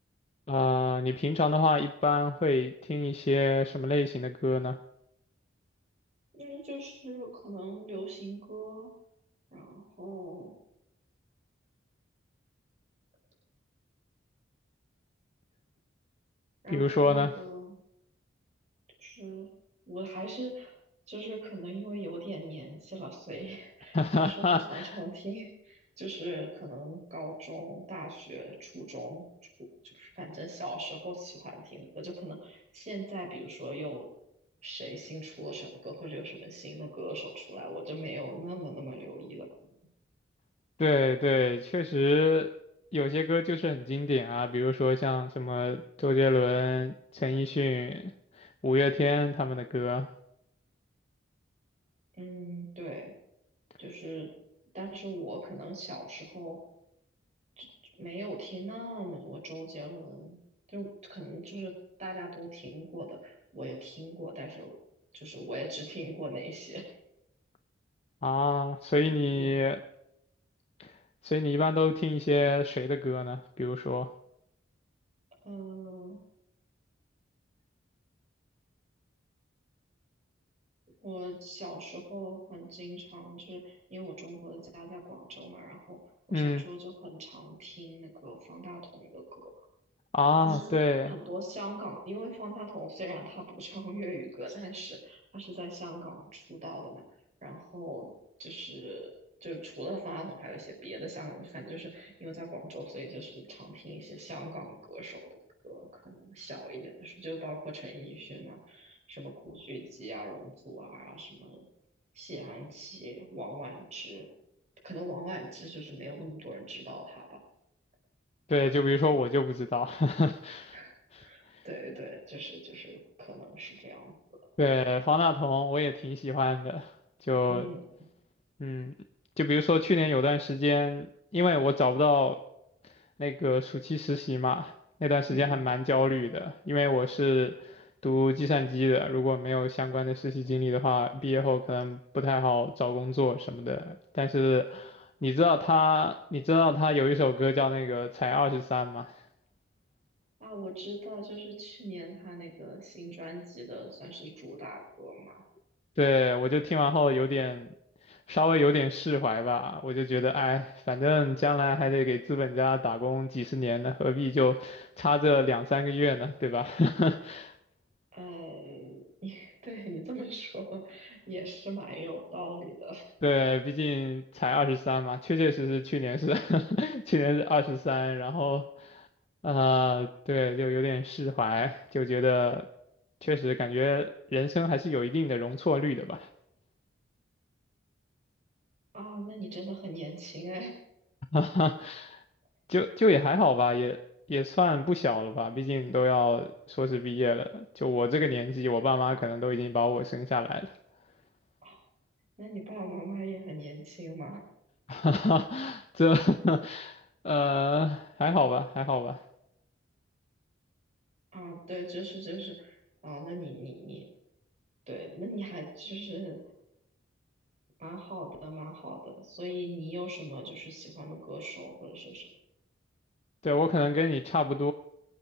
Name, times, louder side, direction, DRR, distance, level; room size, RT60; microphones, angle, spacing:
voice 1, 0.5-4.8 16.7-17.3 23.9-25.0 40.8-42.5 42.9-50.1 68.2-69.8 70.8-70.9 71.2-74.1 86.3-86.6 90.1-91.1 118.5-120.8 121.1-121.2 121.5-121.6 124.6-126.9 127.2-127.7 128.6-128.9 129.4-131.1 131.3-132.4 133.2-134.7 135.0-149.2 156.0-157.7 158.1-167.5 173.2-179.1 179.4-182.6 183.2-186.3 191.3-192.2 192.7-194.0 194.3-200.7 204.9-209.2 223.4-224.7, left 3 dB, 30° left, 9 dB, 0.5 m, -27 dB
voice 2, 6.4-8.9 9.5-10.5 16.6-17.8 19.0-19.5 19.9-20.7 21.1-29.3 29.8-34.1 34.6-39.5 52.2-53.1 53.8-54.3 54.7-56.6 57.6-57.7 58.0-60.4 60.7-61.7 62.0-64.7 65.1-66.9 69.3-69.5 75.4-76.2 81.0-86.0 86.3-89.5 90.4-97.0 97.4-98.1 98.4-99.1 99.4-105.3 105.6-111.6 112.1-114.3 114.8-117.4 120.7-120.9 121.2-124.2 127.5-127.8 135.3-135.6 150.4-155.4 168.1-173.1 188.9-190.8 201.6-201.8 202.4-204.4 211.3-212.8 213.0-214.0 214.9-216.4 217.8-222.3, right 1 dB, 35° right, 1 dB, 4.7 m, -41 dB
23.5 x 8.1 x 5.0 m, 0.80 s
head